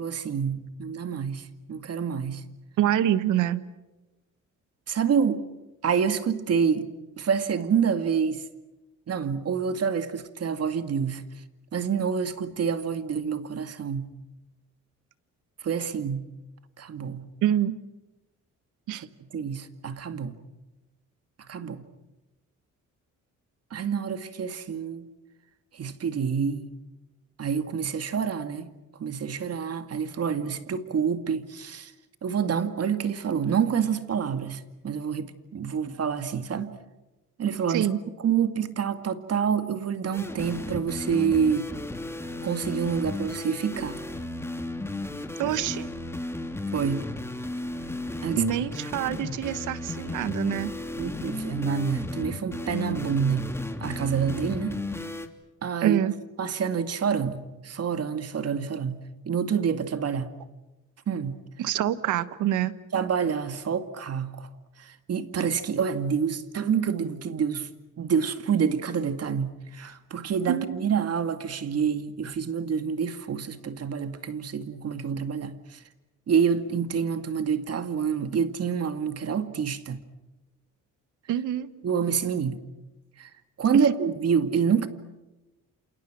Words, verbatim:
Falou assim, não dá mais, não quero mais. Um alívio, né? Sabe o... Aí eu escutei, foi a segunda vez, não, houve outra vez que eu escutei a voz de Deus. Mas de novo eu escutei a voz de Deus no meu coração. Foi assim, acabou. Hum. Só escutei isso, acabou. Acabou. Aí na hora eu fiquei assim, respirei. Aí eu comecei a chorar, né? Comecei a chorar. Aí ele falou, olha, não se preocupe. Eu vou dar um... Olha o que ele falou. Não com essas palavras, mas eu vou, rep... vou falar assim, sabe? Ele falou, olha, não se preocupe, tal, tal, tal. Eu vou lhe dar um tempo pra você conseguir um lugar pra você ficar. Oxi. Foi. Assim. Nem te falar de te ressarcir nada, né? Não tinha nada. Também foi um pé na bunda. A casa era dele, né? Aí é. Passei a noite chorando. Chorando, chorando, chorando. E no outro dia pra trabalhar. Hum. Só o caco, né? Trabalhar, só o caco. E parece que, olha, Deus... Tá vendo que eu digo que Deus, Deus cuida de cada detalhe? Porque da primeira aula que eu cheguei, eu fiz, meu Deus, me dê forças pra eu trabalhar, porque eu não sei como, como é que eu vou trabalhar. E aí eu entrei numa turma de oitavo ano e eu tinha um aluno que era autista. Uhum. Eu amo esse menino. Quando ele viu, ele nunca...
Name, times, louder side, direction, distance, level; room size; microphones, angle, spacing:
voice 1, 0.0-2.5 4.9-5.5 5.8-8.4 9.1-11.2 11.7-14.1 15.6-16.3 16.8-17.3 19.3-20.4 21.5-21.8 23.7-25.1 25.7-26.7 27.4-28.7 29.0-31.9 32.2-36.7 37.4-37.9 38.2-41.7 42.4-44.0 46.7-47.0 48.2-48.4 51.0-53.5 53.8-54.8 55.6-56.0 56.4-60.3 61.1-61.4 62.9-64.5 64.8-67.7 68.0-75.8 76.3-80.0 81.8-82.6 83.2-83.3 83.6-84.9, right 7 dB, 55° right, 2.2 m, -27 dB
voice 2, 2.8-3.6 17.4-17.8 18.9-19.0 37.7-38.0 45.4-45.9 48.4-50.7 55.8-56.1 61.6-62.7 70.5-70.9 81.3-81.7, right 11 dB, 90° right, 1.3 m, -26 dB
sound 1, 40.1-55.3, left 2 dB, 10° left, 2.9 m, -34 dB
29.0 x 28.5 x 6.2 m
cardioid pair, 90°, 30 cm